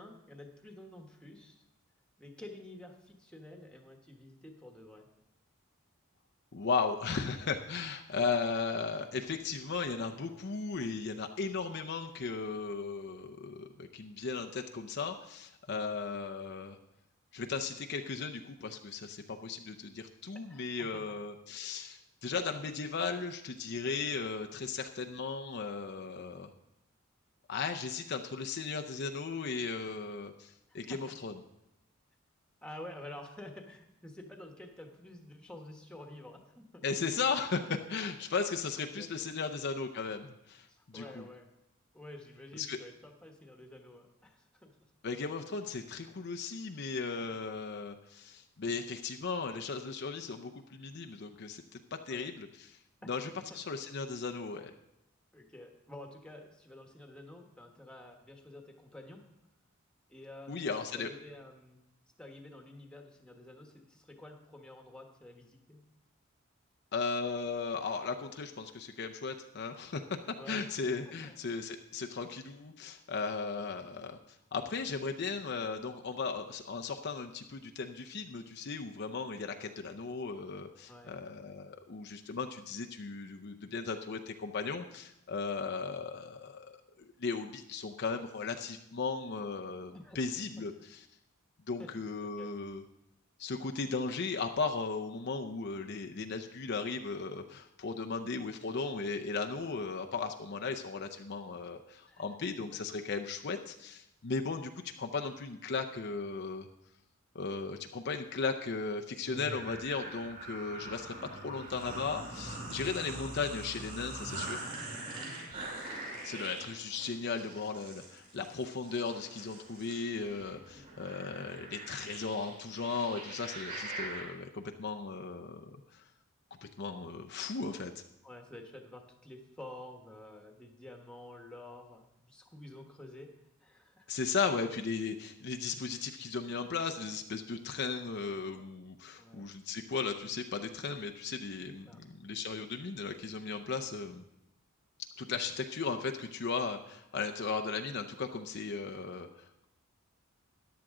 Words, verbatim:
il y en a de plus en plus, mais quel univers fictionnel aimerais-tu visiter pour de vrai? Waouh! Euh, effectivement, il y en a beaucoup et il y en a énormément que, qui me viennent en tête comme ça. Euh, je vais t'en citer quelques-uns du coup parce que ça c'est pas possible de te dire tout, mais euh, déjà dans le médiéval, je te dirais euh, très certainement. Euh, ah, j'hésite entre le Seigneur des Anneaux et, euh, et Game of Thrones. Ah ouais, alors, je sais pas dans lequel tu as plus de chances de survivre. Et c'est ça! Je pense que ça serait plus le Seigneur des Anneaux quand même. Du Ouais, coup. ouais. Ouais, Parce j'imagine que que ça va être sympa le Seigneur des Anneaux, hein. bah, Game of Thrones c'est très cool aussi, mais, euh, mais effectivement, les chances de survie sont beaucoup plus minimes, donc euh, c'est peut-être pas terrible. Non, je vais partir sur le Seigneur des Anneaux, ouais. Ok. Bon, en tout cas, si tu vas dans le Seigneur des Anneaux, tu as intérêt à bien choisir tes compagnons. Et euh, Oui, toi, alors si c'est des- t'arrivais euh, si t'arrivais dans l'univers du Seigneur des Anneaux, c'est- ce serait quoi le premier endroit que tu irais visiter? Euh, alors la contrée, je pense que c'est quand même chouette, hein. Ouais. C'est c'est- c'est- c'est tranquillou. Euh, après, j'aimerais bien, euh, donc on va en sortant un petit peu du thème du film, tu sais, où vraiment il y a la quête de l'anneau, euh, Ouais. euh, où justement tu disais tu, de bien t'entourer de tes compagnons. Euh, les hobbits sont quand même relativement euh, paisibles. Donc, Ok. euh, ce côté danger, à part euh, au moment où euh, les, les Nazgûl arrivent euh, pour demander où est Frodon et, et l'anneau, euh, à part à ce moment-là, ils sont relativement euh, en paix, donc ça serait quand même chouette. Mais bon, du coup, tu prends pas non plus une claque, euh, euh, tu prends pas une claque euh, fictionnelle, on va dire, donc euh, je resterai pas trop longtemps là-bas. J'irai dans les montagnes chez les nains, ça c'est sûr. Ouais. Ça doit être juste génial de voir la, la- la profondeur de ce qu'ils ont trouvé, euh, euh, les trésors en tout genre et tout ça, c'est juste euh, complètement, euh, complètement euh, fou en fait. Ouais, ça va être chouette de voir toutes les formes, euh, des diamants, l'or, jusqu'où ils ont creusé. C'est ça, ouais. Puis les, les dispositifs qu'ils ont mis en place, des espèces de trains euh, ou, ou Ouais, je ne sais quoi là, tu sais, pas des trains, mais tu sais les, c'est ça. les chariots de mine là qu'ils ont mis en place. euh, toute l'architecture en fait que tu as à l'intérieur de la mine, en tout cas comme c'est euh,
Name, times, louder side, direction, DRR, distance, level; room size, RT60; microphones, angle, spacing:
voice 1, 0.0-1.6 2.2-5.1 15.7-16.0 20.5-21.0 22.3-22.5 30.7-31.1 32.6-36.8 38.9-39.5 40.7-41.5 41.9-44.7 52.1-52.3 53.2-53.6 55.3-59.2 60.1-61.8 62.2-65.8 70.4-70.6 71.0-71.3 74.7-74.8 80.9-81.1 89.9-90.2 91.8-91.9 92.2-92.5 102.1-102.2 111.4-111.5 115.0-115.3 116.1-116.4 120.7-120.9 128.2-133.3 133.6-134.2 139.2-139.4 141.9-142.0 143.8-143.9, left 1 dB, 5° left, 3 dB, 1.3 m, -50 dB
voice 2, 6.5-16.8 17.3-26.5 27.5-31.3 36.8-41.3 42.5-42.8 45.0-51.6 52.1-52.8 53.1-54.7 60.5-61.1 66.9-70.0 70.5-74.2 74.5-86.8 87.2-91.0 91.7-92.8 93.4-106.7 107.3-114.7 116.2-126.0 126.6-127.9 134.1-144.2 145.2-149.6, left 4 dB, 55° left, 4 dB, 0.6 m, -36 dB
sound 1, 109.3-124.2, right 2 dB, 45° right, 5.7 m, -43 dB
14.0 x 10.5 x 3.7 m, 0.82 s
head